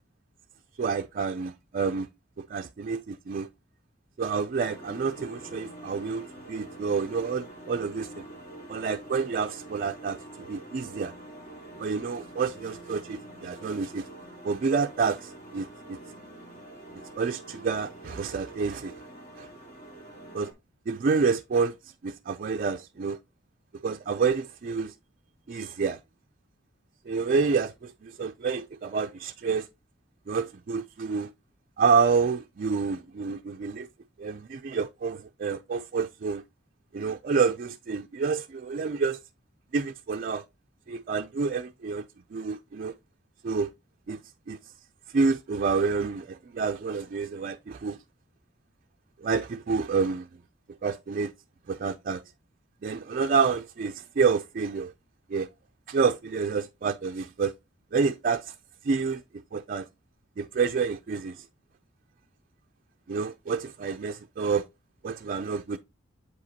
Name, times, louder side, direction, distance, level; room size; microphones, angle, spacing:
voice 1, 0.8-2.1 2.5-3.5 4.2-8.3 8.7-10.2 10.5-11.1 11.8-14.1 14.4-16.0 17.2-18.9 19.4-19.5 20.3-20.5 20.9-23.2 23.8-24.9 25.5-26.0 27.1-29.7 30.3-31.3 31.8-33.9 34.2-36.4 36.9-39.2 39.7-40.4 40.9-42.1 42.3-42.9 43.4-43.7 44.1-44.2 44.5-44.6 45.1-48.0 49.2-50.3 50.8-51.3 51.7-52.2 52.8-54.9 55.3-55.5 55.9-57.5 57.9-58.5 58.8-59.2 59.5-59.9 60.4-61.4 63.1-64.6 65.0-65.8, right 5 dB, 45° right, 0.4 m, -28 dB
sound 1, 4.6-20.5, right 1 dB, 40° left, 2.3 m, -46 dB
8.2 x 5.0 x 2.8 m
head